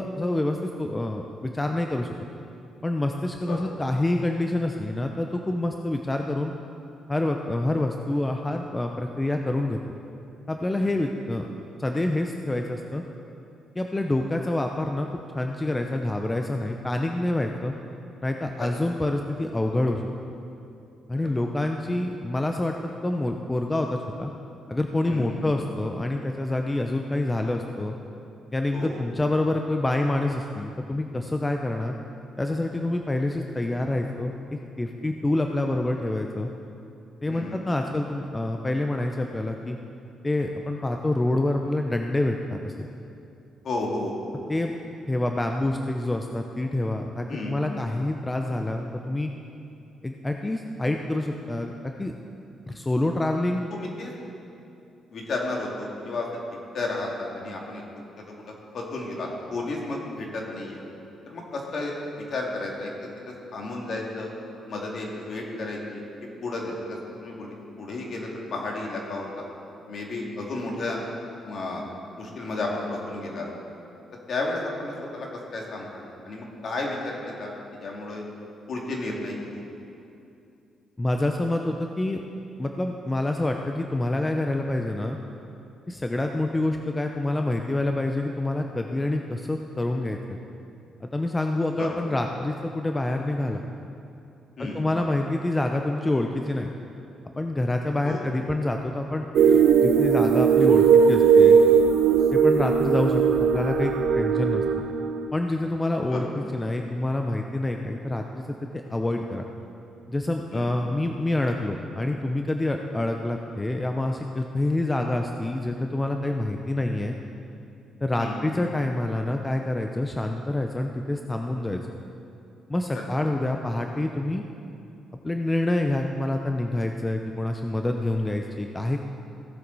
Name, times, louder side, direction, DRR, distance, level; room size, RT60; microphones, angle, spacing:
voice 1, 0.0-2.1 2.8-6.5 7.1-9.9 10.5-11.4 11.8-13.0 13.8-15.1 15.3-17.7 18.2-20.1 21.1-24.3 24.7-27.9 28.5-32.0 32.4-34.3 34.8-36.5 37.2-39.8 40.2-42.7 44.5-44.8 45.1-49.3 50.0-52.1 52.7-53.7 81.0-82.2 82.6-85.2 85.9-90.4 91.0-93.6 94.6-96.7 97.4-99.3 99.5-101.6 102.3-104.8 105.3-106.3 106.5-108.5 108.9-109.4 110.1-117.1 118.0-121.8 122.7-124.4 125.2-129.0, left 1 dB, 15° left, 3 dB, 0.6 m, -27 dB
voice 2, 25.1-25.5 28.7-29.0 37.2-37.6 43.6-44.1 47.3-47.6 53.7-54.1 55.1-56.3 56.7-57.8 58.2-60.8 61.3-62.9 63.3-64.3 64.7-66.0 66.4-69.5 69.9-71.0 71.4-71.8 72.2-73.5 74.3-78.2 78.7-79.5 91.8-92.0 94.6-94.8 98.0-98.3 106.1-106.3 110.5-110.7 118.2-118.4 122.9-123.0, left 2 dB, 55° left, -1 dB, 2.3 m, -33 dB
sound 1, 99.3-105.3, right 6 dB, 65° right, 0.5 m, -18 dB
16.5 x 7.7 x 4.1 m, 2.7 s
cardioid pair, 90°, 0 cm